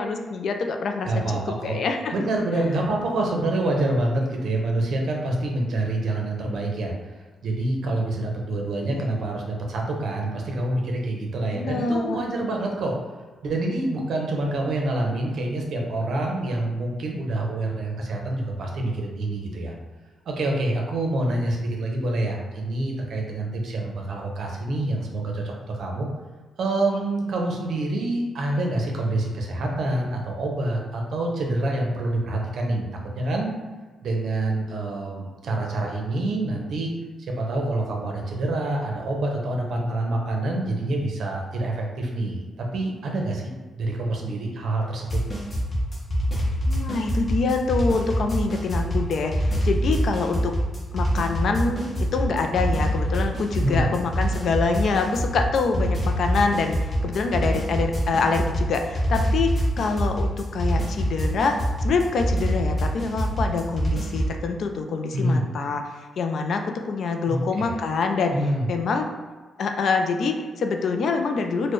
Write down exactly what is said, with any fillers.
Manusia tuh nggak pernah ngerasa Nggak apa-apa cukup kok. kayaknya. Bener bener, nggak apa-apa kok sebenarnya wajar banget gitu ya, manusia kan pasti mencari jalan yang terbaik ya. Jadi kalau bisa dapat dua-duanya kenapa harus dapat satu kan? Pasti kamu mikirnya kayak gitu lah ya, dan itu Bener. wajar banget kok. Dan ini bukan cuman kamu yang ngalamin, kayaknya setiap orang yang mungkin udah aware dengan kesehatan juga pasti mikirin ini gitu ya. Oke oke, aku mau nanya sedikit lagi boleh ya? Ini terkait dengan tips yang bakal aku kasih nih yang semoga cocok untuk kamu. Mmm, kamu sendiri ada nggak sih kondisi kesehatan atau obat atau cedera yang perlu diperhatikan nih? Takutnya kan dengan, mmm, cara-cara ini nanti siapa tahu kalau kamu ada cedera, ada obat atau ada pantangan makanan jadinya bisa tidak efektif nih. Tapi ada nggak sih dari kamu sendiri hal-hal tersebut? Nah itu dia tuh, untuk kamu ngingetin aku deh. Jadi kalau untuk makanan itu nggak ada ya, kebetulan aku juga Mhm. pemakan segalanya. Aku suka tuh banyak makanan dan kebetulan nggak ada ada eee, alergi juga. Tapi kalau untuk kayak cedera, sebenarnya bukan cedera ya, tapi memang aku ada kondisi tertentu tuh, kondisi Mhm. mata, yang mana aku tuh punya Oke. glaukoma kan dan Mhm. memang heeh, jadi sebetulnya memang dari dulu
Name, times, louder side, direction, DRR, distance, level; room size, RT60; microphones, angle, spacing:
voice 1, 0.0-2.1 2.5-2.7 8.8-9.1 11.5-12.3 46.7-50.5 50.9-68.3 68.7-69.1 69.6-71.7, left 4 dB, 60° left, 5 dB, 0.3 m, -25 dB
voice 2, 1.1-1.8 2.1-6.9 7.4-13.0 13.4-19.7 20.3-25.5 25.8-26.1 26.6-32.9 33.1-33.5 34.0-36.9 37.4-45.2 53.6-53.9 65.1-65.4 67.3-67.8 68.3-68.7, right 2 dB, 65° right, 0 dB, 0.7 m, -26 dB
sound 1, 45.1-64.4, equal, 20° left, 0.8 m, -25 dB
4.2 x 2.1 x 3.1 m, 1.4 s
wide cardioid pair, 145°, 0 cm